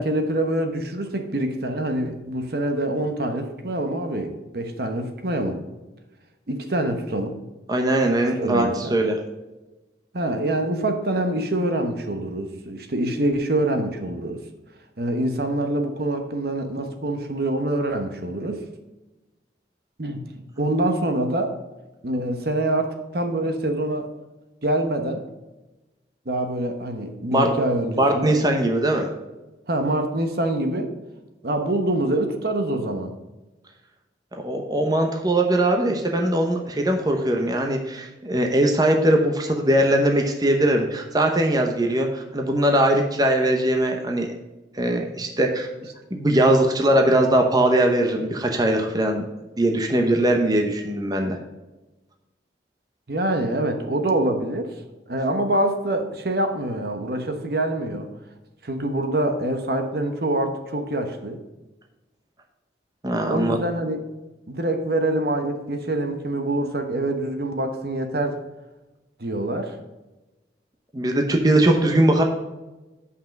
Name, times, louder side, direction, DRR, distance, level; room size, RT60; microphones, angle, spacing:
voice 1, 0.0-5.6 6.5-7.4 8.4-9.0 10.1-14.4 15.0-18.6 20.0-20.3 20.6-21.5 22.0-24.1 24.6-25.3 26.3-28.4 29.7-30.9 31.4-33.1 53.1-54.7 55.1-58.1 58.6-61.4 63.2-64.0 64.5-68.4 69.2-69.8, right 1 dB, 60° right, 6 dB, 1.0 m, -25 dB
voice 2, 7.7-9.2 27.3-27.5 28.0-29.1 34.3-44.3 44.7-45.7 46.1-49.2 49.6-51.4 63.0-63.6 70.9-72.2, right 1 dB, 20° right, 3 dB, 0.8 m, -20 dB
8.2 x 5.7 x 5.2 m, 1.1 s
head